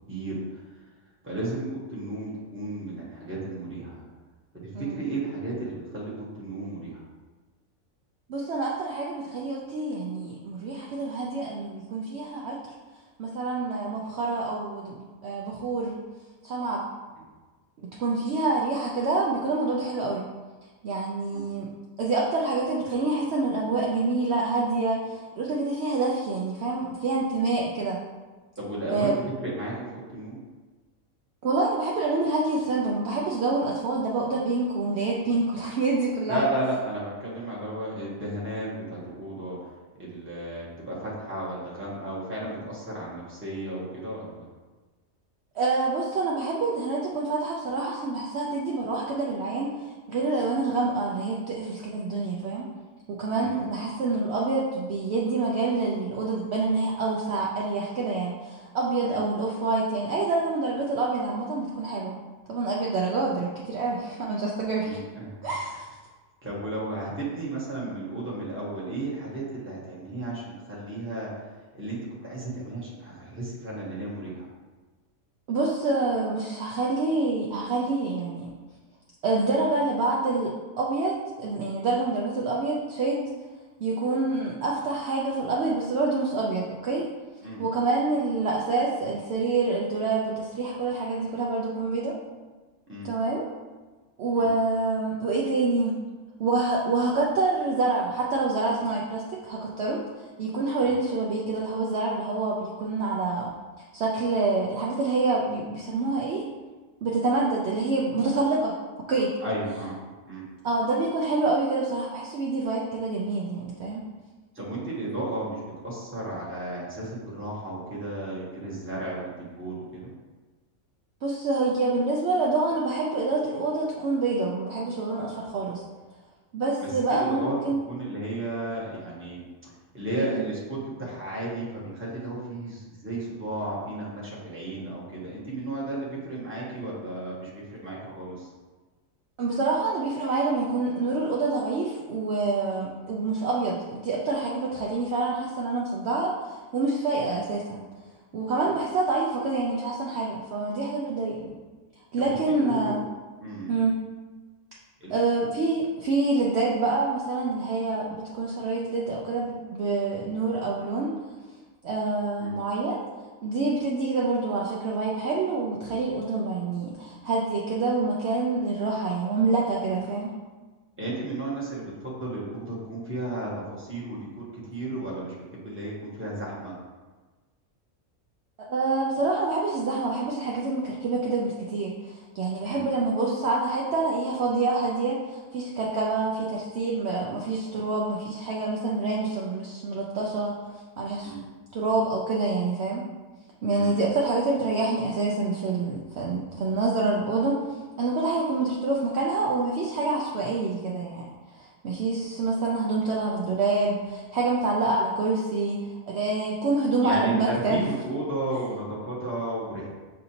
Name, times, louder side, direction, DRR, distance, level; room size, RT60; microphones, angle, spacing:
voice 1, 0.1-0.6 1.2-4.1 4.8-7.0 21.3-21.4 28.6-30.4 36.2-44.5 53.3-53.7 59.0-59.2 64.9-65.5 66.4-71.3 71.7-74.5 87.4-87.6 92.9-93.1 94.4-94.5 100.8-100.9 109.4-109.9 110.2-110.4 114.5-120.1 126.8-138.5 147.3-147.4 148.6-148.7 152.2-153.0 153.4-153.7 155.0-155.1 162.4-162.6 171.0-176.7 182.7-182.8 191.2-191.4 193.7-194.1 207.0-209.9, right 2 dB, 10° right, -6 dB, 0.9 m, -33 dB
voice 2, 8.3-12.6 13.2-16.0 16.4-16.8 17.8-20.3 20.8-21.7 22.0-28.0 28.9-29.1 31.4-36.4 45.5-52.6 53.1-62.2 62.5-65.0 65.4-65.9 75.5-78.5 79.2-83.3 83.8-87.1 87.6-92.1 93.0-93.5 94.2-96.0 96.4-100.0 100.4-103.5 103.9-106.4 107.0-108.8 109.1-109.3 110.6-114.0 121.2-125.8 126.5-127.8 130.1-130.4 139.4-147.8 148.3-151.5 152.1-153.0 153.7-154.0 155.1-161.1 161.8-163.1 163.4-170.3 178.7-191.3 191.7-193.0 193.6-201.2 201.5-207.8, right 3 dB, 65° right, -3 dB, 0.7 m, -27 dB
6.4 x 2.6 x 2.8 m, 1.3 s
omnidirectional pair, 1.4 m